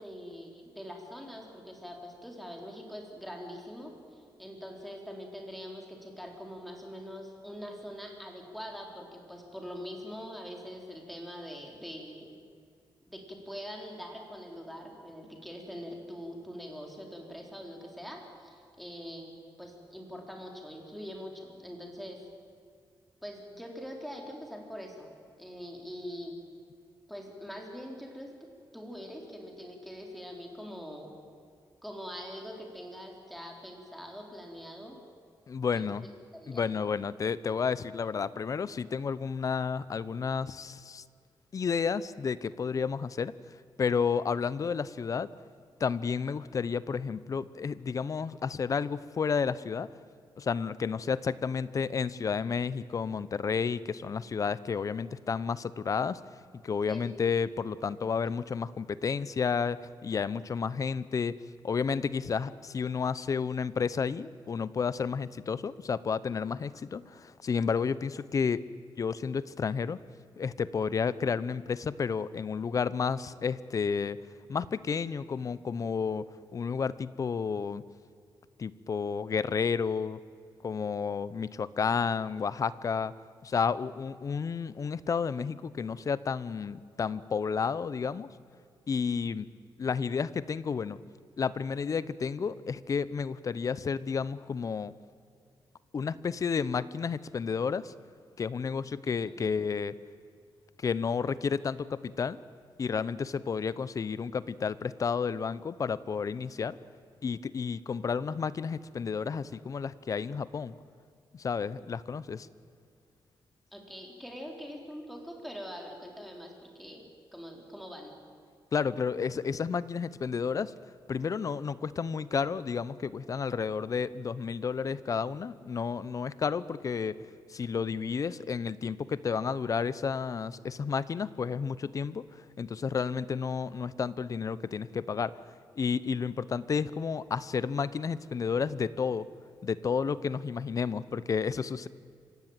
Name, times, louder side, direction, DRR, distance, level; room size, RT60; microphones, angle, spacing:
voice 1, 0.0-12.3 13.1-19.3 19.6-22.2 23.2-25.1 25.4-26.4 27.1-28.3 28.7-31.1 31.8-35.0 35.7-35.8 36.3-36.6 56.8-57.2 99.0-99.4 113.7-117.1 117.3-118.1, equal, ahead, 1 dB, 4.2 m, -43 dB
voice 2, 35.5-36.1 36.5-41.0 41.5-43.3 43.8-45.3 45.8-49.9 50.4-56.2 56.6-61.4 61.6-68.7 69.0-70.0 70.4-74.2 74.5-76.3 76.5-77.8 78.6-80.2 80.6-83.1 83.4-88.3 88.9-89.5 89.8-91.0 91.4-94.9 95.9-97.9 98.4-99.9 100.8-102.4 102.8-106.8 107.2-110.8 111.3-112.5 118.7-120.7 121.1-127.2 127.5-135.3 135.8-139.3 139.6-141.9, left 6 dB, 45° left, 17 dB, 0.7 m, -31 dB
25.5 x 16.5 x 9.2 m, 2.2 s
wide cardioid pair, 140°, 8 cm